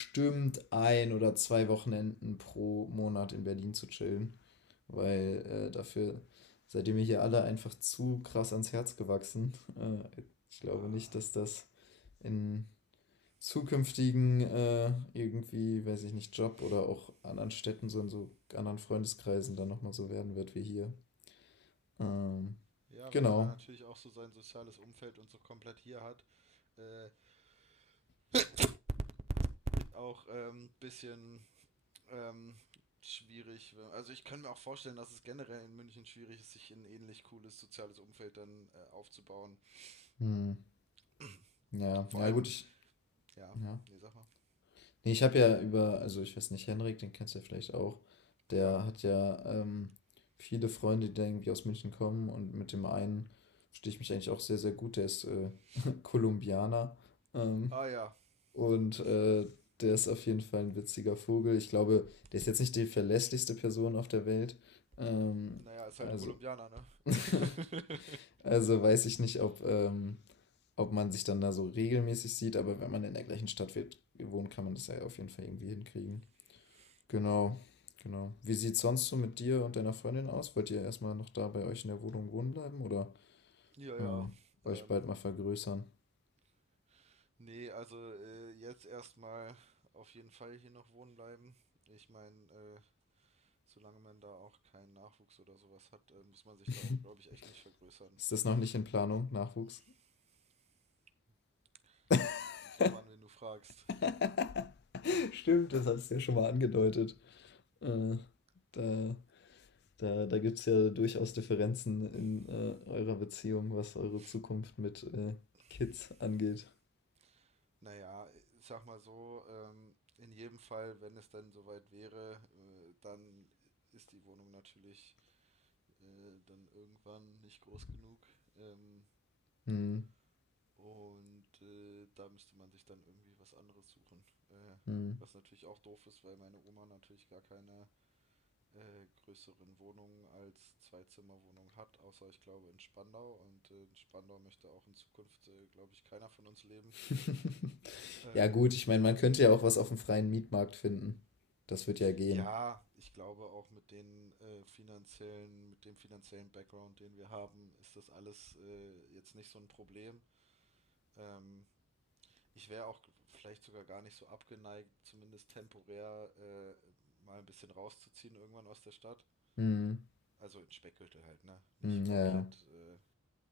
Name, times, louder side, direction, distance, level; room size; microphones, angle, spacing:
voice 1, 0.0-4.4 4.9-6.2 6.7-10.3 10.5-11.6 12.2-12.7 13.4-21.0 22.0-22.6 23.1-23.5 40.2-40.6 41.7-42.6 43.5-43.8 44.8-48.0 48.5-49.9 50.4-53.3 53.8-57.0 57.3-57.7 58.6-65.7 66.0-66.3 67.1-67.5 68.4-70.2 70.8-73.9 74.2-76.2 77.1-77.6 78.0-83.2 84.0-84.3 84.7-85.9 96.7-97.0 97.4-97.5 98.2-99.8 102.1-103.0 104.0-108.3 108.7-109.2 110.0-115.4 115.7-116.7 129.7-130.1 134.9-135.2 146.9-151.2 151.7-152.5 169.6-170.0 171.8-172.5, left 4 dB, 50° left, 0.5 m, -34 dB
voice 2, 10.7-11.2 16.6-16.8 22.9-28.0 28.3-28.7 29.0-31.7 32.0-40.1 41.2-41.6 42.1-42.4 43.4-43.6 43.9-44.3 48.5-48.7 55.6-55.9 57.7-58.3 58.9-59.2 65.6-68.2 76.6-77.0 83.7-85.0 86.9-92.9 93.2-98.2 98.5-98.8 99.7-100.1 101.8-102.1 102.7-104.0 112.1-112.3 114.2-114.4 115.5-115.8 117.2-117.6 117.8-123.5 123.9-125.7 126.0-129.0 130.8-134.2 134.5-134.8 135.2-137.9 138.7-147.3 148.2-148.6 152.0-160.8 161.1-161.6 162.2-169.2 170.4-173.1, right 4 dB, 30° right, 0.7 m, -49 dB
11.0 x 3.9 x 5.3 m
head